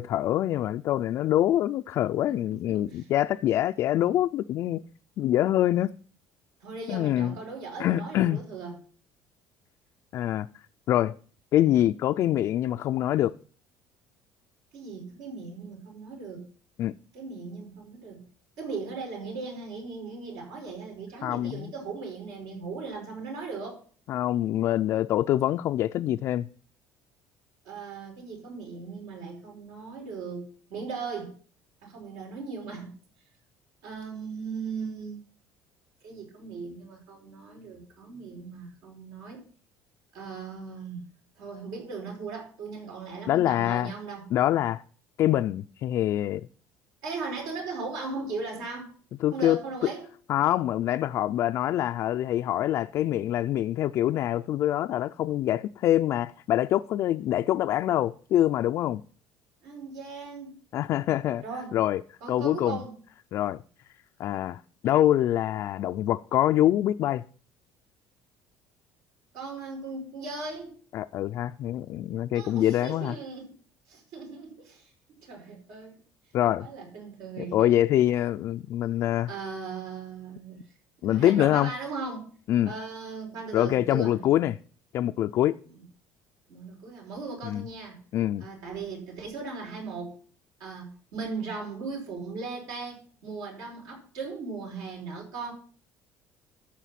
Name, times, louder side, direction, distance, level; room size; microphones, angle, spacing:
voice 1, 0.0-4.8 5.2-6.0 6.9-7.4 7.8-8.4 10.1-10.5 10.9-11.1 11.5-13.3 16.8-17.0 21.2-21.7 24.1-26.5 43.3-43.9 44.3-44.8 45.2-46.5 49.2-49.6 50.3-59.0 60.7-61.4 61.7-62.0 62.3-62.8 63.3-63.6 64.2-67.2 70.9-73.1 76.3-76.7 77.4-79.3 81.0-81.7 82.5-82.7 83.5-84.6 84.9-85.6 87.4-87.6 88.1-88.5, left 13 dB, 50° left, 0.3 m, -25 dB
voice 2, 2.1-3.1 6.6-8.8 14.7-16.5 17.1-18.2 18.6-23.8 27.6-31.3 31.8-32.9 33.8-35.2 36.0-39.4 40.1-41.1 41.4-44.3 47.0-48.9 49.3-50.1 59.6-60.6 61.4-61.8 62.2-62.9 69.3-70.8 72.3-73.6 73.9-76.0 76.6-77.7 79.3-80.6 81.1-82.3 82.6-84.3 86.5-88.0 88.4-90.2 90.6-95.5, right 4 dB, 80° right, 5.0 m, -38 dB
13.0 x 5.0 x 5.8 m
cardioid pair, 135°, 6 cm